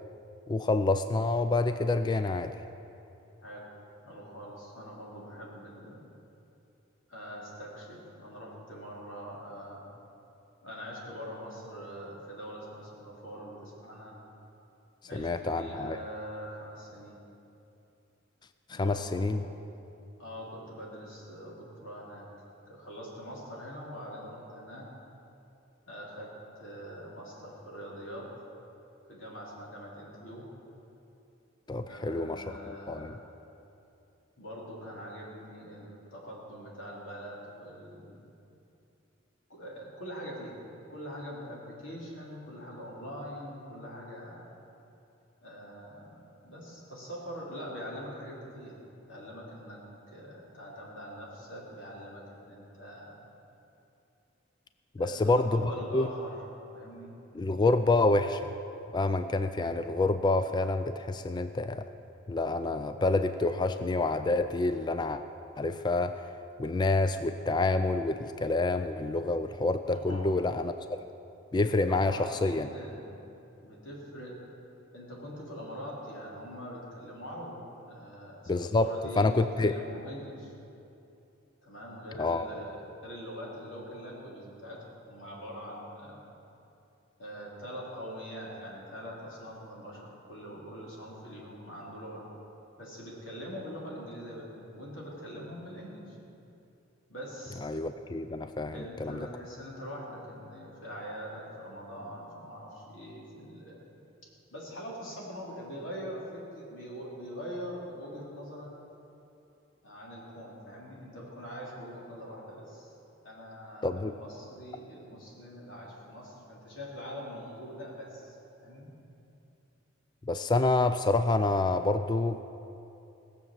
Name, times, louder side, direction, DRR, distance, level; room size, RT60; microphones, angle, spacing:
voice 1, 0.5-2.6 15.1-16.0 18.7-19.4 31.7-33.2 55.0-55.6 55.9-56.1 57.3-58.4 58.9-61.9 62.3-65.2 65.6-66.1 66.6-70.7 71.5-72.7 78.5-78.9 79.2-79.8 82.2-82.4 97.6-99.2 113.8-114.1 120.3-122.4, left 2 dB, 20° left, 10 dB, 0.3 m, -27 dB
voice 2, 4.0-6.0 7.1-9.9 10.6-14.2 15.0-17.2 18.7-19.4 20.2-22.3 22.6-24.9 25.9-28.3 29.1-30.5 31.8-33.2 34.4-38.2 39.5-40.6 40.9-44.5 45.4-48.8 49.1-49.8 50.1-53.2 55.0-56.4 56.7-57.1 69.9-70.3 71.9-73.2 73.6-74.4 74.9-77.6 77.9-80.5 81.6-82.8 83.0-86.2 87.2-92.2 92.8-96.2 97.1-97.7 98.7-103.8 104.5-108.7 109.8-112.9 113.2-118.9, equal, 65° left, -4 dB, 3.4 m, -43 dB
18.5 x 7.1 x 7.3 m, 2.8 s
head